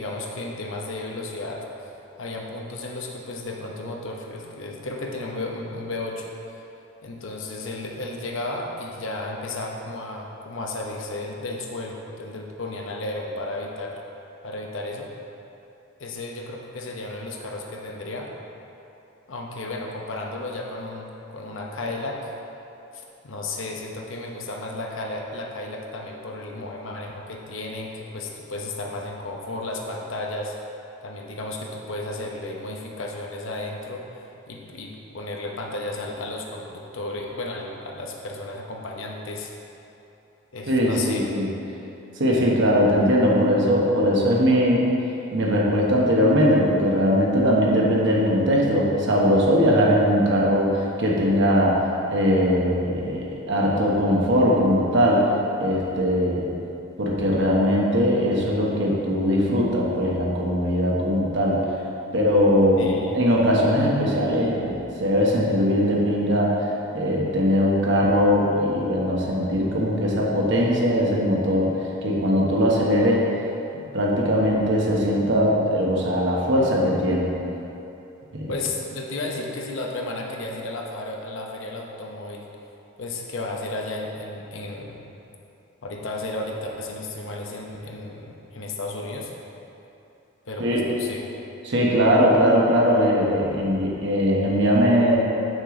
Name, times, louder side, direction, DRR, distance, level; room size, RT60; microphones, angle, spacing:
voice 1, 0.0-6.6 7.0-14.0 14.4-15.1 16.0-18.3 19.3-22.4 22.9-30.5 31.0-39.5 40.5-41.3 62.8-63.2 78.5-82.5 83.0-85.0 85.8-89.3 90.5-91.2, left 2 dB, 65° left, 0 dB, 0.8 m, -33 dB
voice 2, 40.7-41.5 42.2-44.9 45.3-51.8 52.1-55.2 55.6-56.4 57.0-61.6 62.1-66.7 66.9-71.7 72.0-73.2 73.9-77.4 78.3-78.5 90.6-90.8 91.6-95.2, equal, 60° right, -3 dB, 1.2 m, -20 dB
6.7 x 6.3 x 3.8 m, 2.9 s
head